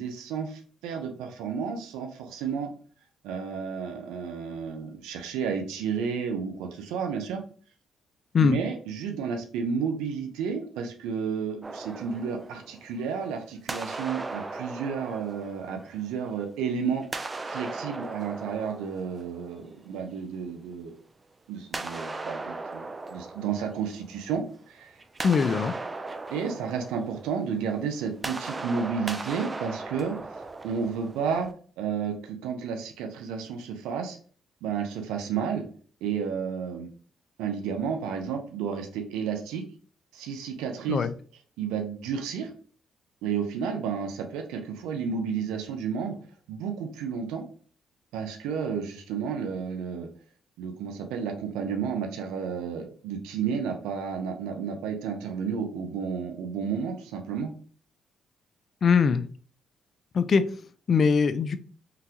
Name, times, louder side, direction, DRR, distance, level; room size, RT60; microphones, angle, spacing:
voice 1, 0.0-2.7 3.2-7.4 8.4-17.0 17.4-20.9 21.5-24.9 26.3-31.5 31.8-34.2 34.6-35.6 36.0-36.9 37.4-39.6 40.1-41.1 41.6-42.5 43.2-46.2 46.5-47.4 48.1-50.1 50.6-57.5, right 6 dB, 90° right, 4 dB, 0.5 m, -31 dB
sound 1, 11.6-13.3 13.7-16.5 17.0-19.9 21.7-24.5 24.8-31.5, right 3 dB, 25° right, 0.4 m, -38 dB
voice 2, 25.2-25.7 40.9-41.1 58.8-59.2 60.1-60.4 60.9-61.6, left 5 dB, 50° left, 13 dB, 0.3 m, -21 dB
3.8 x 2.3 x 2.7 m, 0.43 s
supercardioid pair, 70°, 0 cm